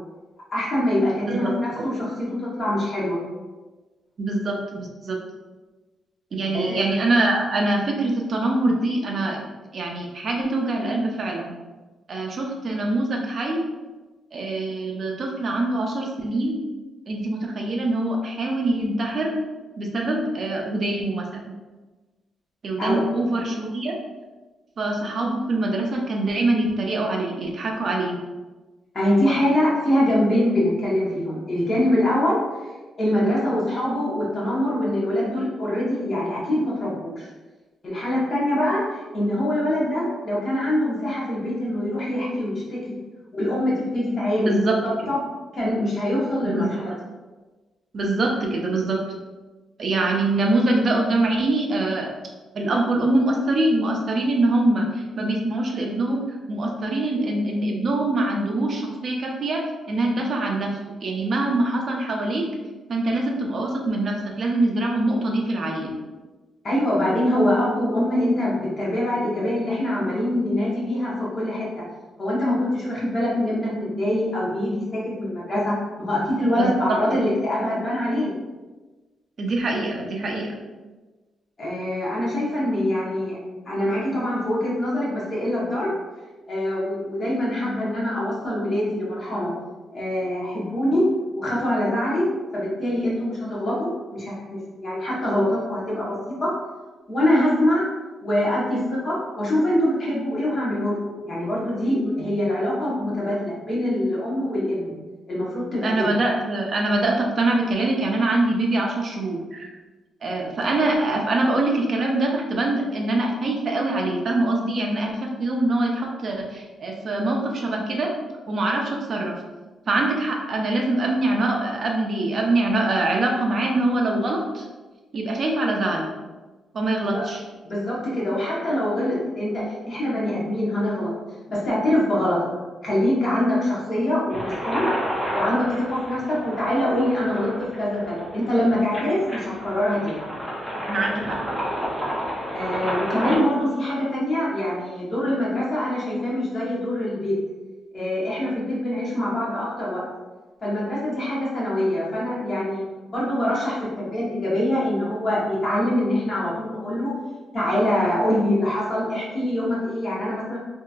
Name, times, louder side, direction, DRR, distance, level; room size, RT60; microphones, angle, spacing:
voice 1, 0.5-3.2 6.5-6.8 22.8-23.0 28.9-32.7 33.0-37.3 37.8-42.8 43.3-45.2 45.5-46.9 66.6-71.7 72.2-78.3 81.6-83.4 83.7-85.9 86.5-89.5 89.9-91.0 91.3-92.2 92.5-96.5 97.1-97.8 98.2-101.0 101.2-105.0 105.3-106.1 127.1-127.2 127.6-131.1 131.5-132.4 132.8-134.8 135.3-140.2 142.5-147.4 147.9-150.0 150.6-152.8 153.1-157.1 157.5-160.6, left 1 dB, 35° left, -7 dB, 1.1 m, -24 dB
voice 2, 4.2-5.2 6.3-9.5 9.7-11.5 12.1-13.7 14.3-16.6 17.1-19.4 19.8-21.5 22.6-24.0 24.8-28.2 44.4-44.8 45.0-45.1 46.4-46.8 47.9-49.0 49.8-52.1 52.5-62.5 62.9-65.9 76.6-77.0 79.4-80.6 105.8-109.7 110.2-118.1 118.5-119.3 119.9-124.6 125.1-126.1 126.7-127.4 140.9-141.4, right 2 dB, 40° right, 0 dB, 0.5 m, -24 dB
sound 1, 134.3-143.4, equal, 5° left, 0.6 m, -30 dB
2.9 x 2.7 x 2.4 m, 1.2 s
cardioid pair, 155°, 0 cm